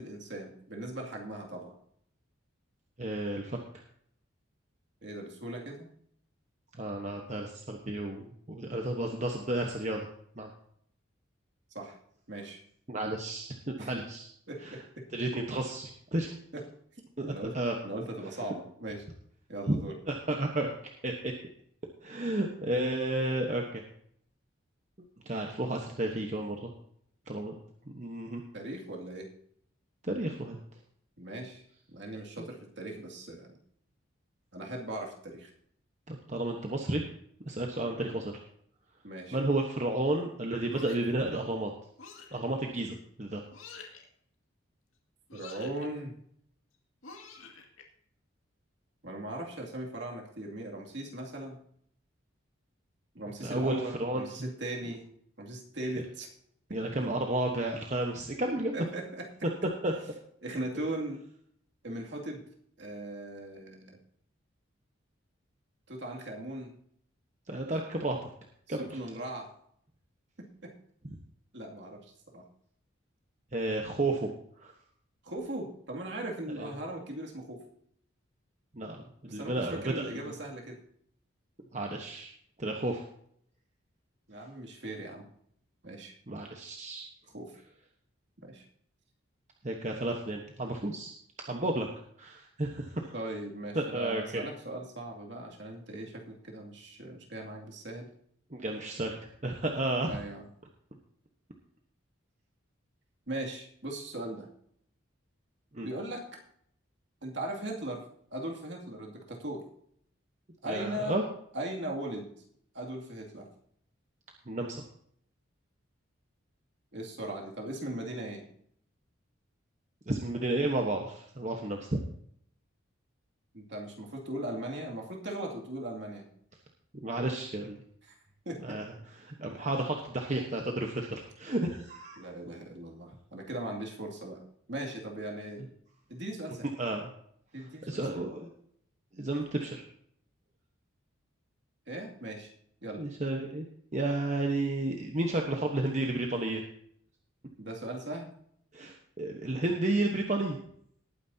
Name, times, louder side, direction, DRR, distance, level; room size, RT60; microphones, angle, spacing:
voice 1, 0.0-1.7 5.0-5.9 11.7-11.9 12.3-12.6 13.8-13.9 14.5-15.1 16.5-16.6 17.2-17.5 17.8-19.1 19.5-19.9 28.5-29.3 31.2-31.6 31.9-33.5 34.5-35.5 39.0-39.4 45.3-46.1 49.0-51.6 53.1-55.1 55.4-56.3 56.7-56.8 58.7-59.5 60.4-61.2 61.8-62.4 62.8-64.0 65.9-66.7 68.7-69.5 70.4-70.7 71.5-72.0 72.3-72.5 75.2-77.6 79.2-80.8 84.3-85.3 85.8-86.1 87.3-87.5 88.4-88.7 93.1-98.1 100.1-100.5 103.3-104.5 105.8-106.4 107.2-108.0 108.3-109.6 110.6-111.2 111.5-112.3 112.7-113.5 116.9-118.4 123.5-126.3 128.1-128.2 128.5-128.8 132.2-134.4 134.7-135.7 136.1-136.7 137.5-138.0 141.9-142.5 142.8-143.0 147.6-148.3, right 1 dB, 55° right, 0 dB, 2.5 m, -39 dB
voice 2, 3.0-3.6 6.7-10.1 10.4-10.5 12.9-14.3 14.6-14.8 15.1-16.3 17.2-17.8 19.7-19.8 20.1-21.3 22.0-23.8 25.2-26.7 27.3-27.6 27.9-28.4 30.0-30.6 32.4-32.5 36.1-37.0 37.5-38.3 39.3-41.7 42.3-43.4 53.4-54.5 54.9-55.0 56.7-58.8 59.8-59.9 67.5-68.2 68.7-69.0 73.5-74.3 74.6-74.7 76.6-76.7 78.7-80.3 81.7-82.3 82.6-83.0 86.3-87.1 89.6-91.1 91.5-91.9 92.2-93.1 93.7-94.4 98.5-100.2 105.7-105.9 110.6-111.2 114.5-114.8 120.1-122.0 127.0-127.8 128.6-128.9 129.2-132.2 136.8-137.1 137.9-138.5 139.1-139.8 143.0-143.6 143.9-146.6 148.7-150.6, right 1 dB, 35° right, 2 dB, 1.1 m, -32 dB
sound 1, 40.7-41.2 42.0-42.4 43.5-44.1 45.3-45.9 47.0-47.8, left 4 dB, 80° left, 2.2 m, -48 dB
19.0 x 9.5 x 2.8 m, 0.67 s
head